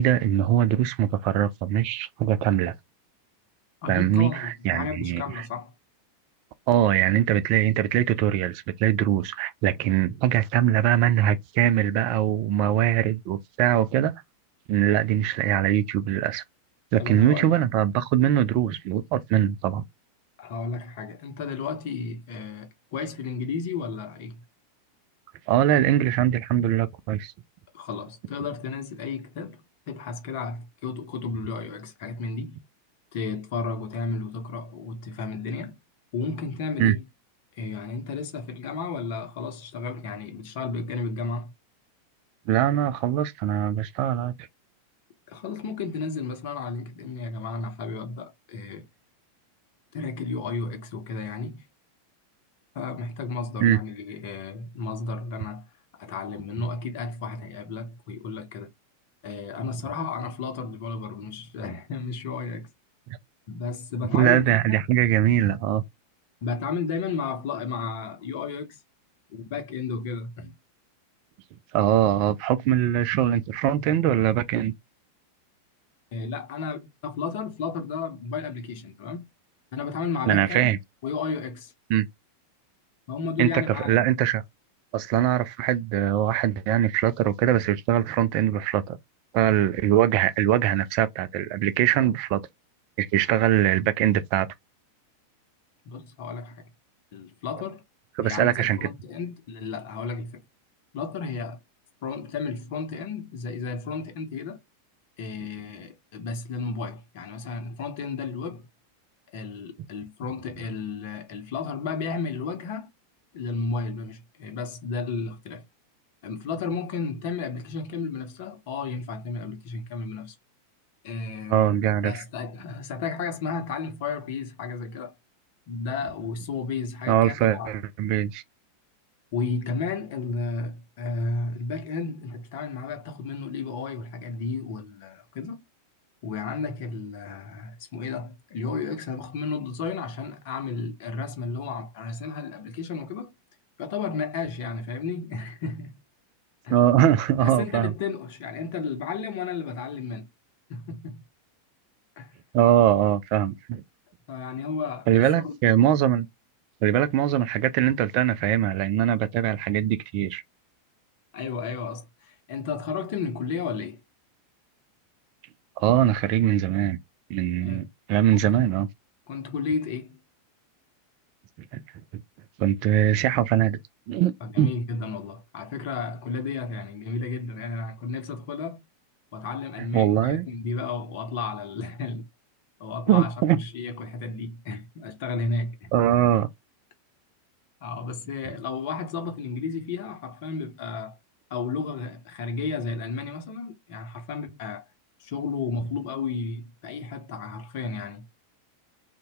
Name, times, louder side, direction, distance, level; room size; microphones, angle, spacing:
voice 1, 0.0-2.7 3.9-5.2 6.7-14.1 14.7-16.4 16.9-19.8 25.5-27.3 36.8-37.0 42.5-44.3 53.6-53.8 64.1-65.8 71.7-74.7 80.3-80.8 81.9-82.1 83.4-84.4 84.9-89.0 89.3-92.4 93.0-94.5 98.2-98.9 121.5-122.2 127.1-128.4 146.7-147.9 152.5-153.8 155.1-156.3 156.8-160.4 165.8-167.0 167.3-168.9 171.7-171.8 172.6-173.8 174.1-174.7 179.9-180.4 183.1-183.6 185.9-186.5, right 11 dB, 45° right, 0.3 m, -22 dB
voice 2, 3.8-5.7 17.0-17.6 20.4-24.4 27.7-32.6 33.1-35.8 36.1-37.0 37.5-41.5 45.3-48.9 49.9-51.6 52.7-55.7 55.9-58.7 59.2-62.7 63.5-64.8 66.4-68.7 69.3-70.5 76.1-79.2 79.7-80.7 81.0-81.7 83.1-84.0 95.9-96.6 97.1-97.8 98.2-100.4 100.9-101.6 102.0-104.6 105.2-108.7 109.3-112.9 113.3-115.6 116.2-120.4 121.0-121.7 122.0-125.1 125.7-127.7 129.3-135.6 136.2-143.3 143.8-146.0 146.6-146.8 147.4-150.3 150.7-151.2 152.2-152.3 154.3-155.5 161.3-164.0 167.6-167.8 168.4-168.5 169.3-170.2 174.4-178.8 179.3-182.3 182.8-185.9 187.8-191.2 191.5-194.8 195.2-198.2, left 4 dB, 50° left, 0.7 m, -33 dB
2.7 x 2.1 x 2.9 m
figure-of-eight pair, 90°, 0 cm